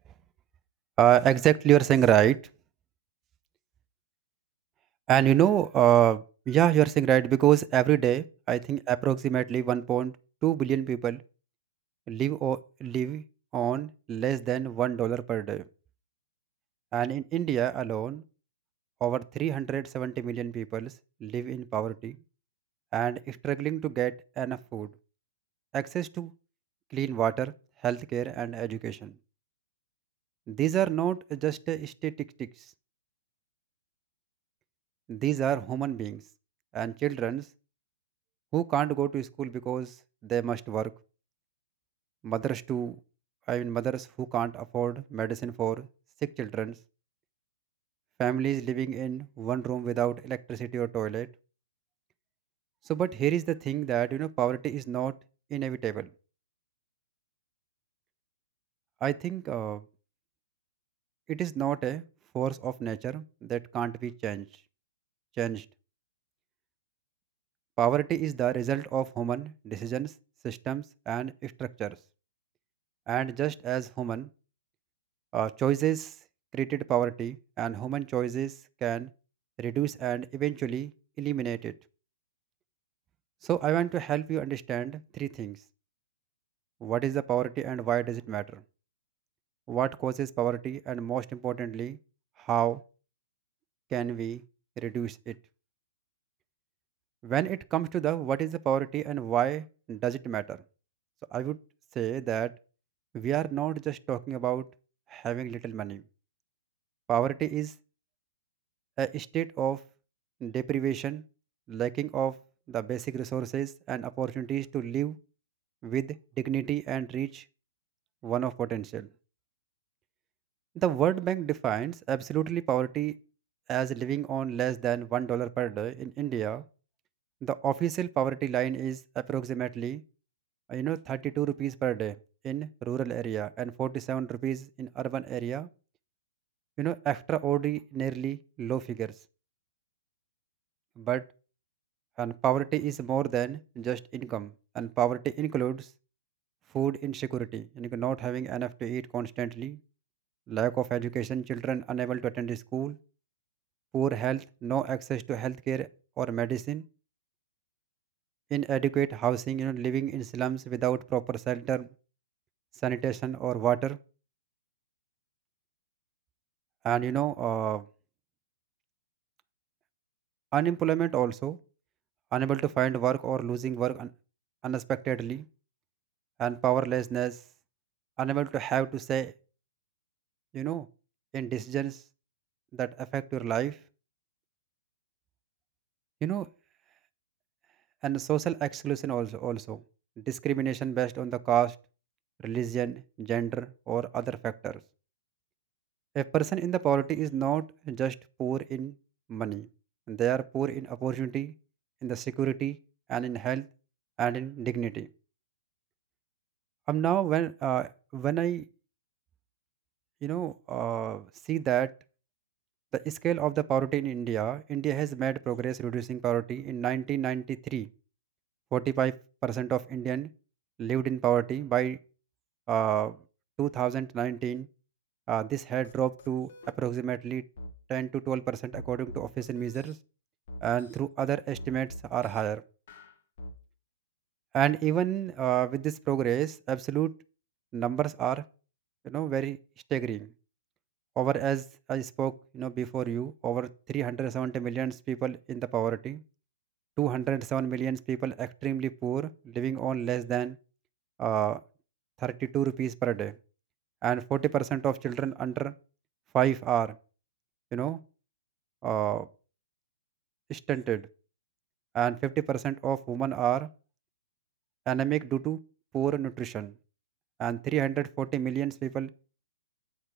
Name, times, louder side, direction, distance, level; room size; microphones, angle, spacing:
voice 1, 1.0-2.4 5.1-10.1 10.4-11.2 12.1-13.2 13.5-15.6 16.9-18.2 19.0-20.9 21.2-22.2 22.9-24.9 25.7-26.3 26.9-27.5 27.8-29.1 30.5-32.1 32.4-32.5 35.1-36.2 36.7-37.4 38.5-39.9 40.2-40.9 42.2-43.0 43.5-45.9 46.2-46.8 48.2-51.3 52.9-55.1 55.5-56.1 59.0-59.8 61.3-62.0 62.3-64.5 65.4-65.6 67.8-70.1 70.4-72.0 73.1-74.3 75.3-76.1 76.5-78.5 78.8-79.1 79.6-80.9 81.2-81.7 83.4-85.6 86.8-88.6 89.7-92.0 92.4-92.8 93.9-94.4 94.8-95.3 97.2-100.6 101.3-101.6 102.0-102.5 103.1-104.7 105.1-106.0 107.1-107.7 109.0-109.8 110.4-111.2 111.7-112.4 112.7-115.2 115.8-117.4 118.2-119.1 120.8-123.1 123.7-126.6 127.4-130.0 130.7-132.2 132.4-135.7 136.8-139.1 141.0-141.2 142.2-145.9 146.7-149.8 150.5-153.0 153.9-155.9 156.2-156.8 158.5-161.9 162.8-164.0 166.8-167.8 170.5-171.6 172.3-174.1 174.6-175.4 176.4-177.4 178.2-179.3 180.5-180.9 181.3-182.0 182.7-183.8 186.2-186.5 188.0-189.8 190.3-191.7 192.4-194.8 196.1-198.9 199.3-199.7 200.1-201.5 202.0-202.8 203.1-203.6 204.2-205.1 206.9-208.6 210.2-211.9 212.9-217.9 218.7-219.2 219.4-220.3 220.8-222.0 222.7-223.2 223.6-224.7 225.3-226.5 226.8-227.4 227.9-230.0 230.6-232.6 234.5-237.1 237.7-238.4 239.0-239.6 239.9-240.3 241.2-246.2 247.0-250.6 251.2-251.6 252.2-253.3 254.0-255.7 256.3-257.0 257.7-258.0 258.8-259.3 260.5-261.1 261.9-263.7 264.9-265.6 265.9-266.7 267.4-269.1, right 11 dB, 25° right, 0.5 m, -29 dB
sound 1, 225.8-225.9 226.2-226.7 227.6-227.7 228.7-229.9 230.5-231.0 231.5-232.4 232.9-233.5, equal, 60° left, 1.3 m, -43 dB
8.1 x 4.3 x 4.9 m
hypercardioid pair, 125°, 0 cm